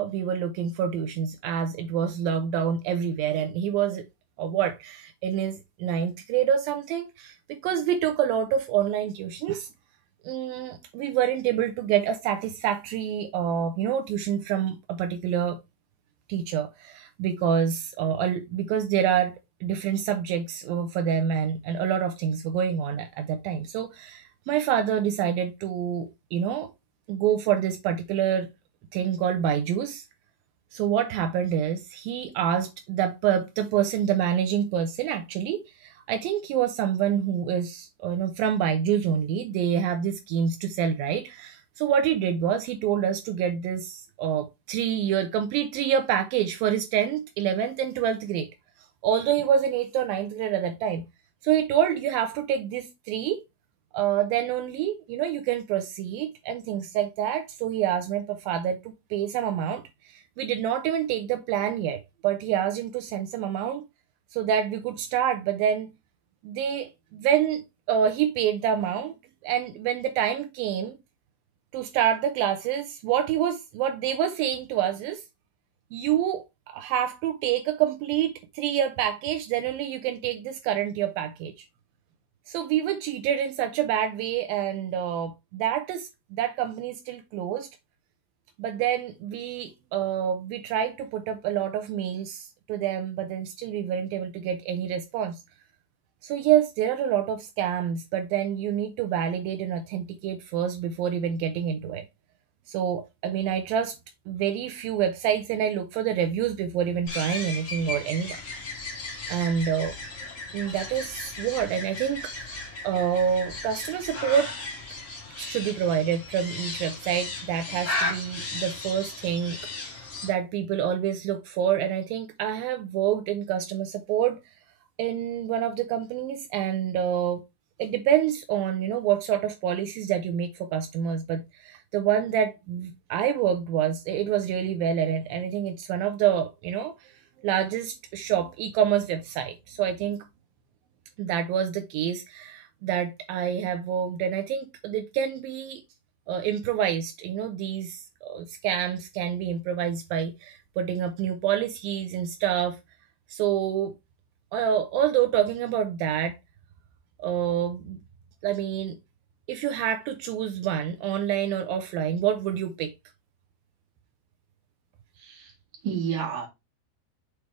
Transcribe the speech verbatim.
we were looking for tuitions as it was lockdown everywhere, and he was uh, what in his ninth grade or something. Because we took a lot of online tuitions, mm, we weren't able to get a satisfactory uh, you know tuition from a particular teacher, because uh, al- because there are different subjects uh, for them, and, and a lot of things were going on at, at that time. So my father decided to you know go for this particular thing called Byju's. So what happened is he asked the per- the person, the managing person actually. I think he was someone who is uh, you know from Byju's only. They have these schemes to sell, right? So what he did was he told us to get this uh, three year complete three year package for his tenth, eleventh, and twelfth grade. Although he was in eighth or ninth grade at that time, so he told you have to take these three. Uh, then only you know you can proceed and things like that. So he asked my pa- father to pay some amount. We did not even take the plan yet, but he asked him to send some amount so that we could start. But then they, when uh, he paid the amount, and when the time came to start the classes, what he was, what they were saying to us is, you have to take a complete three year package. Then only you can take this current year package. So we were cheated in such a bad way, and uh, that is that company is still closed. But then we uh, we tried to put up a lot of mails to them, but then still we weren't able to get any response. So yes, there are a lot of scams, but then you need to validate and authenticate first before even getting into it. So I mean, I trust very few websites, and I look for the reviews before even trying anything or anyone. And uh, mm, that is what. And I think uh, customer support should be provided from each website. That has to be the first thing that people always look for. And I think I have worked in customer support in one of the companies, and uh, it depends on you know what sort of policies that you make for customers. But the one that I worked was, it was really well at it, and I think it's one of the you know largest shop e-commerce website. So I think that was the case that I have worked, and I think it can be uh, improvised. You know, these uh, scams can be improvised by putting up new policies and stuff. So, uh, although talking about that, uh, I mean, if you had to choose one, online or offline, what would you pick? Yeah.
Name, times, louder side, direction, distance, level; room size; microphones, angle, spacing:
voice 1, 0.0-4.0 4.4-7.4 7.6-9.7 10.2-15.6 16.3-19.3 19.6-26.7 27.1-28.5 28.9-30.1 30.7-48.5 49.0-51.0 51.4-53.4 53.9-63.8 64.3-65.9 66.4-69.1 69.4-70.9 71.7-75.2 75.9-81.7 82.5-87.7 88.6-95.4 96.2-102.1 102.7-104.0 104.3-108.4 109.3-109.9 110.5-114.5 115.4-119.6 119.8-124.4 125.0-127.4 127.8-137.1 137.4-140.3 141.2-145.8 146.3-152.8 153.3-153.9 154.5-156.3 157.2-158.0 158.4-159.0 159.5-162.9, right 9 dB, 80° right, 2.1 m, -27 dB
sound 1, 107.1-120.3, left 2 dB, 65° left, 0.7 m, -35 dB
voice 2, 165.8-166.5, right 7 dB, 55° right, 2.9 m, -30 dB
6.6 x 3.3 x 4.5 m
omnidirectional pair, 4.8 m